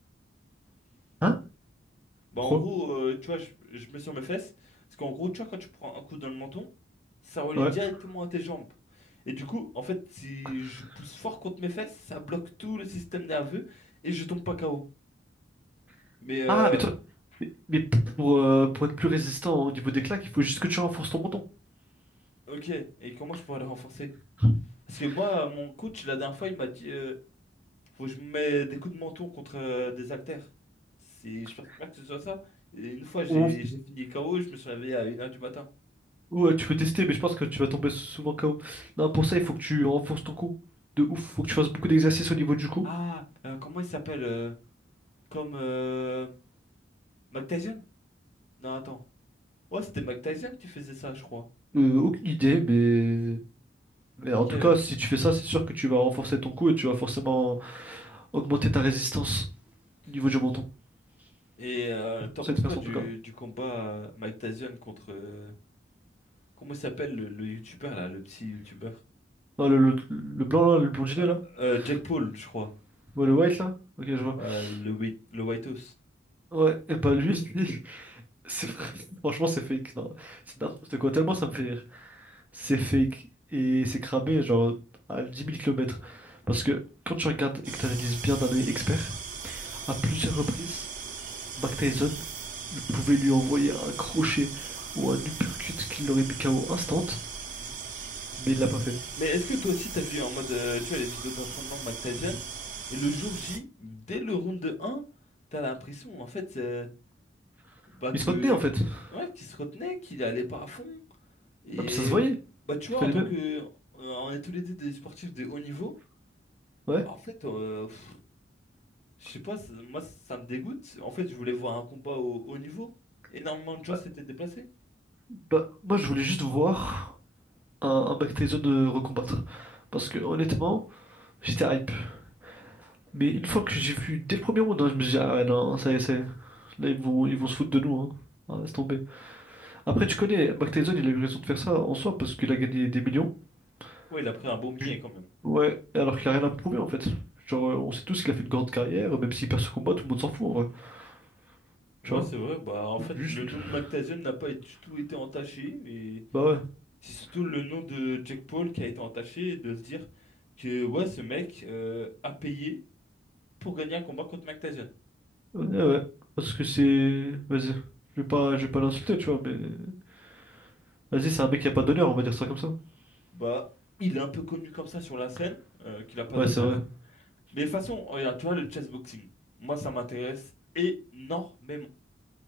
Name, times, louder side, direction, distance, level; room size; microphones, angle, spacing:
voice 1, 2.3-4.5 5.0-6.7 7.3-8.6 9.3-14.8 16.2-16.9 22.5-24.1 24.9-27.1 28.0-30.5 31.2-32.4 32.7-35.6 42.8-44.5 45.3-46.3 47.3-47.8 48.6-49.0 49.7-51.4 54.5-54.7 61.6-65.5 66.6-69.0 71.2-71.3 71.6-72.7 74.4-75.9 97.6-97.8 99.2-102.4 102.9-105.0 105.5-106.9 108.0-108.6 109.1-111.0 111.6-112.2 112.7-113.7 113.9-115.9 117.0-117.2 117.4-118.2 119.2-122.9 123.3-124.0 124.4-124.6 144.1-145.3 152.0-156.2 157.0-160.0 160.6-162.8 163.6-164.9 173.3-173.6 174.0-176.7 177.5-179.3 179.6-180.4 180.7-181.9, left 1 dB, 40° left, 0.8 m, -34 dB
voice 2, 16.5-16.9 17.7-17.8 18.2-21.4 24.4-24.5 31.7-31.8 33.3-33.5 36.3-40.5 41.0-42.9 51.7-53.4 54.2-59.4 60.1-60.6 62.4-63.0 69.6-71.4 73.2-73.7 74.0-74.8 76.5-83.2 83.5-84.7 85.1-86.8 87.1-89.1 89.4-90.9 91.6-92.2 92.7-97.2 98.4-99.0 108.1-109.2 111.8-112.4 113.0-113.3 116.9-117.1 123.9-124.0 125.5-127.1 127.8-138.1 138.5-143.3 143.8-144.0 144.8-144.9 145.4-147.2 147.5-151.2 152.0-152.2 153.0-153.8 156.3-156.6 165.5-166.0 166.4-167.8 168.2-169.9 170.2-170.6 171.1-172.7 176.4-176.8, right 1 dB, 10° right, 0.6 m, -27 dB
sound 1, 87.6-103.6, right 6 dB, 50° right, 0.7 m, -39 dB
4.4 x 2.5 x 3.1 m
head